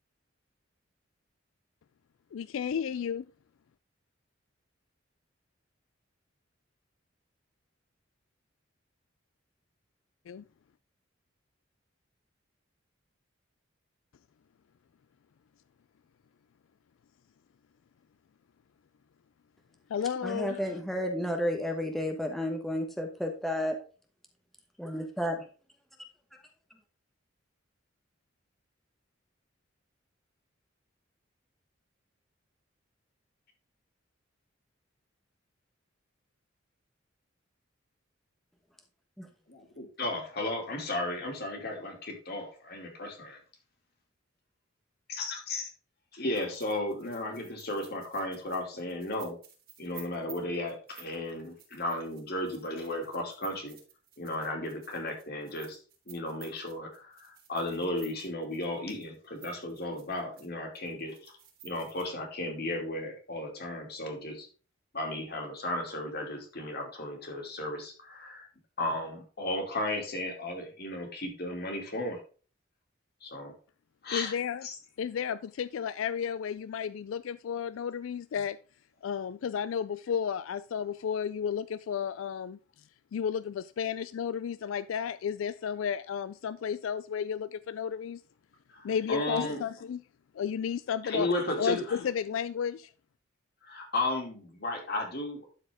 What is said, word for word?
We can't hear you. You. Hello. I haven't heard Notary Every Day, but I'm going to put that in the chat. Oh, hello. I'm sorry. I'm sorry. I got like kicked off. I didn't even press that. Yeah, so now I get to service my clients without saying no, you know, no matter where they at, and not only in New Jersey, but anywhere across the country, you know, and I get to connect and just, you know, make sure other notaries, you know, we all eating, because that's what it's all about. You know, I can't get, you know, unfortunately, I can't be everywhere all the time. So just by me having a signing service, that just give me the opportunity to service um, all clients and other, you know, keep the money flowing. So. Is there is there a particular area where you might be looking for notaries that, um, because I know before I saw before you were looking for um, you were looking for Spanish notaries and like that. Is there somewhere um someplace else where you're looking for notaries, maybe across um, the country, or you need something or, or a specific language? Um, right, I do.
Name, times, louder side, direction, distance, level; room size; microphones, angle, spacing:
voice 1, 2.3-3.3 10.3-10.4 19.9-20.6 74.1-74.7 75.0-78.6 79.0-82.6 83.1-88.2 88.8-90.0 90.3-91.3 91.5-92.9, left 7 dB, 80° left, 0.3 m, -32 dB
voice 2, 20.2-23.8 24.8-25.5 39.2-39.3, equal, ahead, 1.1 m, -32 dB
voice 3, 39.5-43.4 45.1-45.7 46.1-49.4 49.8-53.8 54.2-55.8 56.1-61.3 61.6-64.5 64.9-68.5 68.8-72.2 73.2-73.5 74.0-74.3 74.6-74.7 88.7-89.6 91.0-92.0 93.6-95.5, left 1 dB, 55° left, 2.7 m, -34 dB
sound 1, 46.3-60.5 60.7-62.1, right 9 dB, 50° right, 3.9 m, -54 dB
12.0 x 4.9 x 3.6 m
head